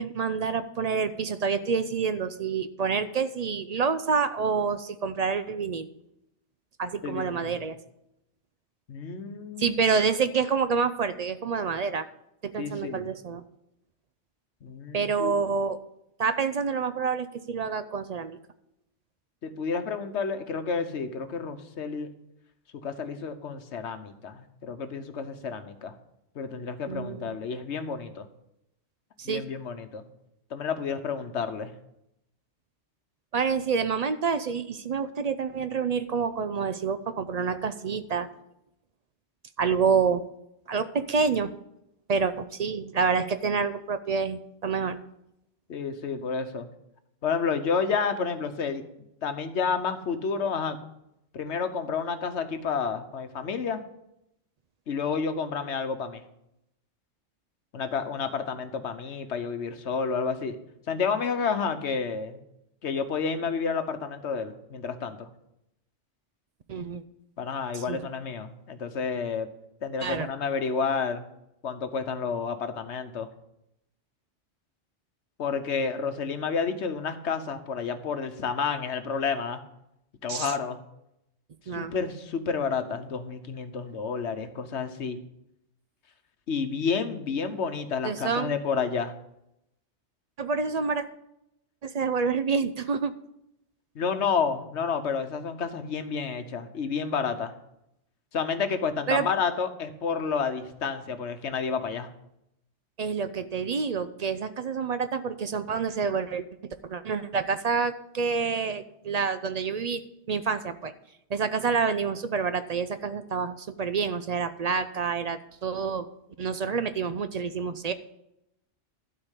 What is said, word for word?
mandar a poner el piso. Todavía estoy decidiendo si poner que si losa o si comprar el vinil. Así De como de vinil. madera y así. Sí, Mm, pero de ese que es como que más fuerte, que es como de madera. Estoy sí, pensando en cuál de sí. eso. Mm. Pero estaba pensando en lo más probable es que sí lo haga con cerámica. Si pudieras preguntarle, creo que sí, creo que Roseli su casa la hizo con cerámica. Creo que el piso de su casa es cerámica. Pero tendrías que Mm, preguntarle. Y es bien bonito. Bien, sí. bien bonito. También la pudieras preguntarle. Bueno, y sí, de momento eso. Y, y sí me gustaría también reunir, como, como decimos, para comprar una casita, algo, algo pequeño. Pero sí, la verdad es que tener algo propio es lo mejor. Sí, sí, por eso. Por ejemplo, yo ya, por ejemplo, sé, también ya más futuro, ajá, primero comprar una casa aquí para mi familia y luego yo comprarme algo para mí. Una, ca- un apartamento para mí, para yo vivir solo, algo así. Santiago me dijo que, ajá, que, que yo podía irme a vivir al apartamento de él, mientras tanto. Ujú, Pero ajá, igual eso sí, no es mío. Entonces tendría que claro. ponerme a averiguar cuánto cuestan los apartamentos. Porque Roselín me había dicho de unas casas por allá por el Samán, es el problema. Y Caujaro. No. Súper, súper baratas, dos mil quinientos dólares, cosas así. Y bien, bien bonitas las casas de Eso, por allá. por eso son baratas, se devuelve el viento. No, no, no, no, pero esas son casas bien, bien hechas y bien baratas. Solamente que cuestan tan Pero barato es por la distancia, porque es que nadie va para allá. es lo que te digo, que esas casas son baratas porque son para donde se devuelve el viento. Por lo menos la casa que, la, donde yo viví mi infancia, pues, esa casa la vendimos súper barata y esa casa estaba súper bien, o sea, era placa, era todo. Nosotros le metimos mucho, le hicimos cero.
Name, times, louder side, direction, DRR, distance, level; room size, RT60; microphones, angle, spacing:
voice 1, 0.0-5.9 6.8-7.8 9.6-12.0 12.4-13.4 14.9-15.8 16.2-18.4 26.9-27.4 29.2-29.5 33.3-38.3 39.6-40.2 40.7-41.5 42.1-45.0 66.7-67.0 67.7-68.0 70.0-70.3 80.3-80.5 81.7-81.9 88.0-88.5 90.4-91.1 91.8-93.1 99.1-99.3 103.0-106.4 106.8-110.0 110.3-110.9 111.3-116.1 116.4-117.9, right 5 dB, 50° right, 11 dB, 0.4 m, -28 dB
voice 2, 7.0-7.5 8.9-9.8 12.6-13.1 14.6-15.3 19.4-22.1 22.8-25.9 26.3-28.3 29.2-30.0 30.5-31.7 45.7-46.7 47.2-48.8 49.2-50.8 51.3-53.8 54.9-56.2 57.7-60.6 60.9-62.4 62.8-65.3 67.4-69.5 69.8-71.2 71.6-73.3 75.4-79.6 80.2-80.8 81.7-85.2 86.5-89.1 93.9-97.5 98.3-102.1, left 5 dB, 70° left, 9 dB, 1.2 m, -30 dB
12.5 x 4.6 x 8.1 m, 0.81 s
omnidirectional pair, 1.2 m